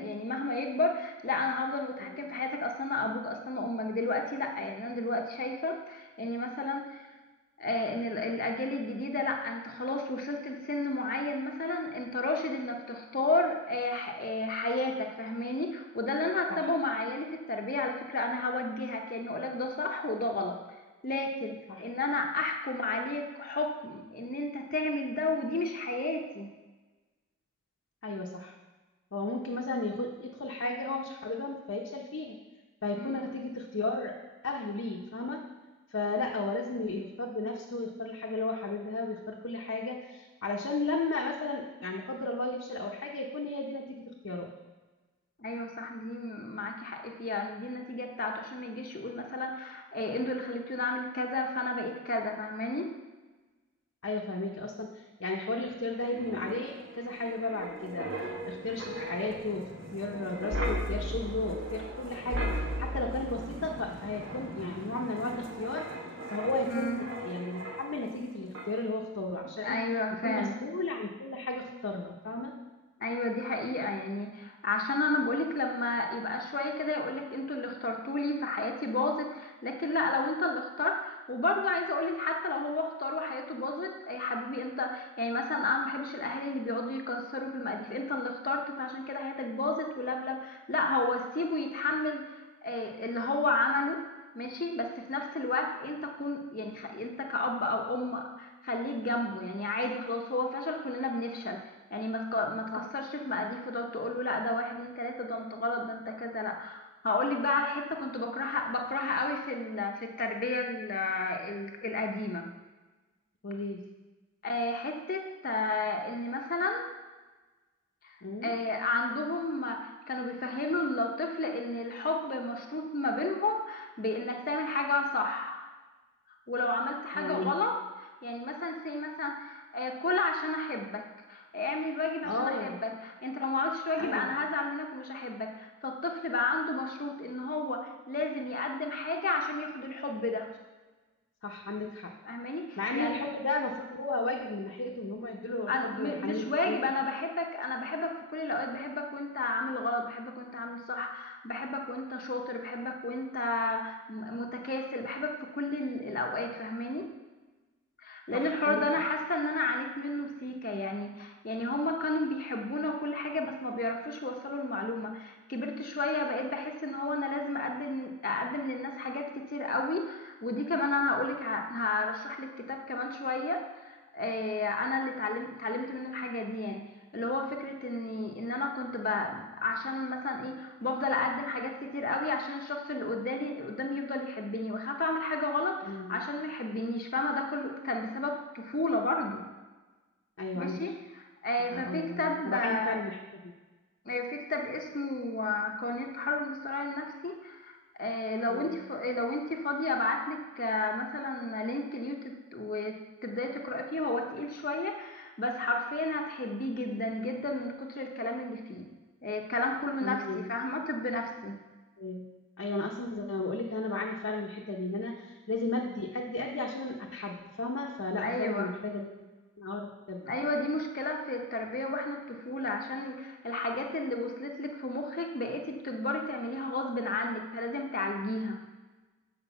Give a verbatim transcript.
يعني مهما يكبر، لا انا هفضل متحكم في حياتك، اصلا انا ابوك، اصلا انا امك. دلوقتي لا، يعني انا دلوقتي شايفه ان مثلا آه، ان ال- الاجيال الجديده، لا انت خلاص وصلت لسن معين مثلا، انت راشد انك تختار آه، ح- آه، حياتك، فاهماني؟ وده اللي انا هتبعه صح. مع عيالي في التربيه. على فكره انا هوجهك، يعني اقولك ده صح وده غلط، لكن صح. ان انا احكم عليك حكم ان انت تعمل ده، ودي مش حياتي. ايوه صح. هو ممكن مثلا يخ- يدخل حاجه هو مش حاببها فيفشل فيها، فهيكون مم. نتيجه اختيار اهله ليه، فاهمه؟ فلا، هو لازم يختار بنفسه ويختار الحاجه اللي هو حاببها ويختار كل حاجه، علشان لما مثلا يعني لا قدر الله يفشل او حاجه يكون هي دي نتيجه اختياراته. ايوه صح، دي معاكي حق فيها، ان دي النتيجه بتاعته، عشان ما يجيش يقول مثلا آه، انتوا اللي خليتوني اعمل كذا فانا بقيت كذا، فاهماني؟ ايوه فاهميكي اصلا. يعني حوار الاختيار ده هيبني عليه كذا حاجه بقى بعد كده، اختيار شريك حياته، اختيار دراسته، اختيار شغله، اختيار كل حاجه حتى لو كانت بسيطه، ف- فهيكون يعني نوع من انواع الاختيار، فهو هيكون مم. يعني متحمل نتيجه الاختيار اللي هو اختاره عشان ايوه يكون فعلا. مسؤول عن كل حاجه اختارها، فاهمه؟ ايوه دي حقيقة يعني. عشان انا بقولك لما يبقى شوية كده يقولك انتوا اللي اخترتولي فحياتي باظت، لكن لا، لو انت اللي اخترت. وبرضو عايزة اقولك حتى لو هو اختار وحياته باظت، يا حبيبي انت، يعني مثلا انا ما بحبش الاهالي اللي بيقعدوا يكسروا في المقاديف، انت اللي اخترت فعشان كده حياتك باظت ولبلب. لا، هو سيبه يتحمل آه، اللي هو عمله، ماشي، بس في نفس الوقت انت كون يعني خ... انت كأب او ام خليك جنبه، يعني عادي خلاص هو فشل، كلنا بنفشل. يعني ما تك- ما صح. تكسرش في مقاديف وتقعد تقول له لا ده واحد اتنين تلاته، ده انت غلط، ده انت كذا، لا. هقول لك بقى على حته كنت بكرهها بكرهها قوي في ال- في التربيه ال- ال- القديمه. قوليلي. آه، حته آه، ان مثلا امم. آه، عندهم كانوا بيفهموا الطفل ان الحب مشروط ما بينهم بانك تعمل حاجه صح، ولو عملت حاجة يعني. غلط، يعني مثلا سي مثلا آه، كل عشان احبك، اعمل الواجب عشان اه. احبك، انت لو ما عملتش الواجب ايوه. انا هزعل منك ومش هحبك. فالطفل بقى عنده مشروط ان هو لازم يقدم حاجة عشان ياخد الحب ده، صح عندك حق. فاهماني؟ مع ان يعني الحب ده المفروض هو واجب من ناحيته ان هم يدوا أنا الحب م- مش والحنين واجب، والكلام. انا بحبك، انا بحبك في كل الاوقات، بحبك وانت عامل غلط، بحبك وانت عامل صح، بحبك وانت شاطر، بحبك وانت م- متكاسل، بحبك في كل ال- الاوقات، فاهماني؟ لان صح الحوار ده عندك انا حق. حاسه ان انا عانيت منه سيكا يعني. يعني هما كانوا بيحبونا وكل حاجه، بس ما بيعرفوش يوصلوا المعلومه. كبرت شويه بقيت بحس ان هو انا لازم اقدم اقدم للناس حاجات كتير قوي. ودي كمان انا هقولك ه- هرشح لك كتاب كمان شويه. آه، انا اللي اتعلمت اتعلمت منه الحاجه دي، يعني اللي هو فكره اني ان انا كنت ب... عشان مثلا ايه بفضل اقدم حاجات كتير قوي عشان الشخص اللي قدامي قدامي يفضل يحبني، واخاف اعمل حاجه غلط مم. عشان ما يحبنيش، فاهمه؟ ده كله كان بسبب طفوله برضو، ايوه عندك ماشي. حق. آه، اه ففي يعني انا كتاب بعاني فعلا من الحته دي. آه، في كتاب اسمه آه، قوانين التحرر من الصراع النفسي. آه، لو انت مم. ف... لو انت فاضيه ابعتلك آه، مثلا لينك ليه وتت... وتبداي تقراي فيه. هو تقيل شويه، بس حرفيا هتحبيه جدا جدا من كتر الكلام اللي فيه. آه، الكلام كله نفسي، تمام. فاهمه؟ طب نفسي. إيه. ايوه انا اصلا زي ما بقول لك انا بعاني فعلا من الحته دي، ان انا لازم ادي ادي ادي عشان اتحب، فاهمه؟ فلا فعلا انا ايوه محتاجه إن أنا اقرا الكتاب ده. ايوه، دي مشكله في التربيه واحنا الطفوله، عشان الحاجات اللي وصلت لك في مخك بقيتي بتكبري تعمليها غصب عنك، فلازم تعالجيها.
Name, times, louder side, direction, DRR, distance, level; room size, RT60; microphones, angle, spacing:
voice 1, 0.0-7.0 7.6-20.6 21.0-26.5 32.9-33.2 45.4-52.9 66.7-67.0 69.6-70.6 73.0-92.2 92.6-94.0 94.3-101.6 101.9-112.4 114.4-116.9 118.0-118.1 118.4-125.7 126.5-131.0 131.3-140.5 142.2-143.2 145.7-157.1 158.0-176.8 177.1-189.4 190.5-190.9 191.4-193.0 194.1-208.9 209.2-211.5 218.2-218.7 220.2-228.6, left 2 dB, 45° left, 3 dB, 0.8 m, -32 dB
voice 2, 28.0-28.5 29.1-32.4 32.8-34.1 34.4-35.4 35.9-44.5 54.0-59.6 59.9-65.8 66.3-69.8 70.2-72.5 102.7-102.8 113.4-113.8 118.2-118.5 127.1-127.6 132.2-132.8 134.0-134.3 141.4-142.1 142.8-146.8 158.3-158.4 158.7-158.8 185.9-186.2 190.4-190.8 191.7-193.2 193.4-193.5 198.5-198.7 210.0-210.4 212.0-212.2 212.6-219.1 219.6-220.2, left 2 dB, 80° left, -1 dB, 0.8 m, -34 dB
Wind, 55.8-68.2 68.5-68.8, equal, 75° right, 1.3 m, -37 dB
7.2 x 5.2 x 6.8 m, 1.2 s
head